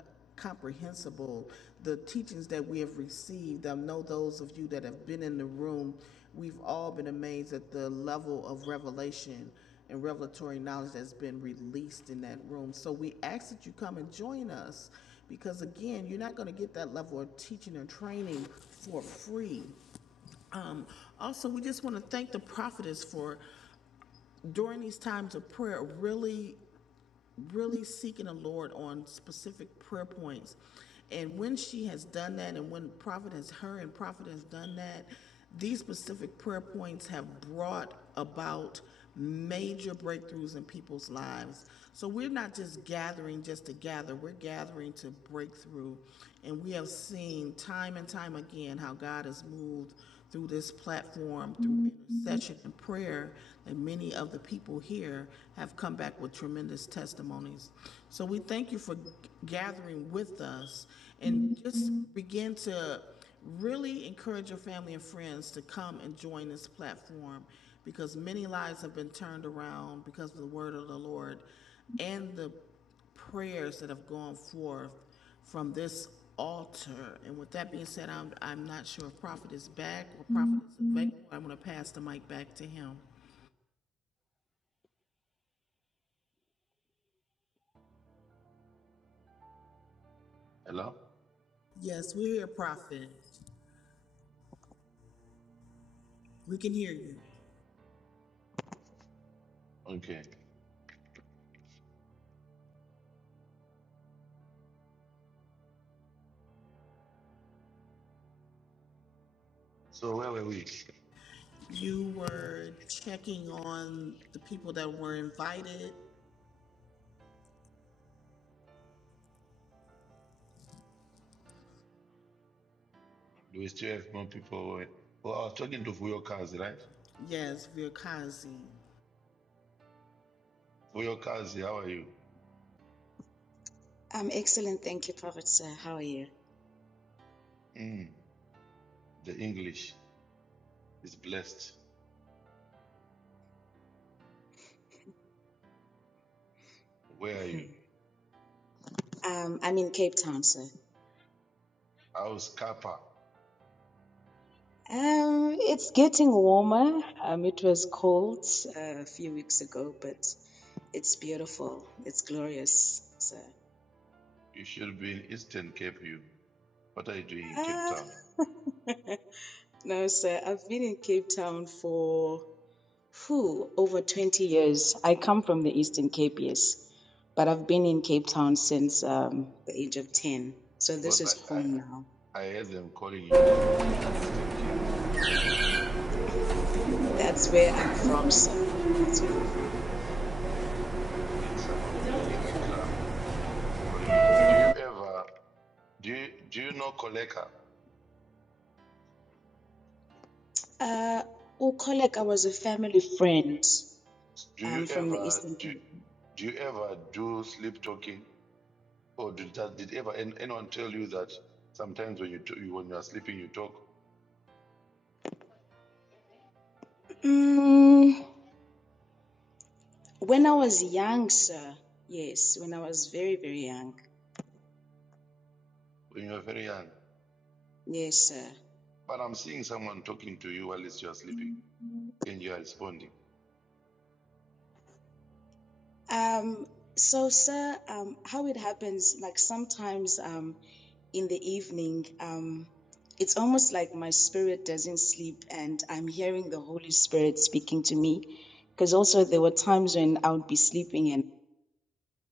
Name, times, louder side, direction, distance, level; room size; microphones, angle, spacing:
voice 1, 0.0-80.5 80.9-83.5 91.7-93.4 96.4-97.4 111.1-116.0 120.5-120.8 121.7-121.8 127.2-129.0, left 9 dB, 70° left, 1.3 m, -40 dB
voice 2, 51.6-52.4 61.2-62.0 71.9-72.0 80.3-81.1 134.1-136.3 149.2-150.7 154.9-160.3 160.9-161.8 162.3-163.5 167.5-168.0 168.4-168.5 168.9-172.4 173.1-176.7 177.4-180.5 180.8-182.0 186.1-186.4 186.7-186.8 187.2-188.7 189.0-189.8 200.6-201.2 201.6-203.8 204.6-205.8 217.2-218.3 220.2-221.8 222.1-223.9 227.9-228.5 231.3-232.1 236.1-236.7 237.0-240.5 241.1-242.7 243.2-251.2, left 2 dB, 10° left, 0.8 m, -28 dB
voice 3, 87.7-91.0 93.4-93.9 94.3-96.5 97.4-109.3 109.6-111.8 114.4-114.8 115.0-115.2 116.9-119.1 119.7-122.5 122.9-126.9 127.1-127.3 129.6-134.6 135.3-147.7 148.3-149.0 149.7-150.0 150.9-151.3 152.1-155.0 158.8-161.3 161.8-166.3 166.8-168.2 169.7-169.9 171.0-171.1 177.0-177.4 179.9-180.4 181.0-187.0 189.7-200.8 201.4-201.6 202.7-202.9 204.1-214.2 214.5-215.0 215.7-216.1 216.5-217.2 218.6-220.3 221.7-228.0 228.7-233.1 233.4-233.5 233.8-234.1 234.4-236.1 236.9-237.5 238.1-238.8 239.7-241.3 242.3-243.2 244.3-244.4 245.2-245.7 246.3-246.6, right 4 dB, 40° right, 1.1 m, -45 dB
sound 1, 183.3-194.7, right 2 dB, 20° right, 0.8 m, -27 dB
27.5 x 14.0 x 9.3 m
cardioid pair, 90°, 0 cm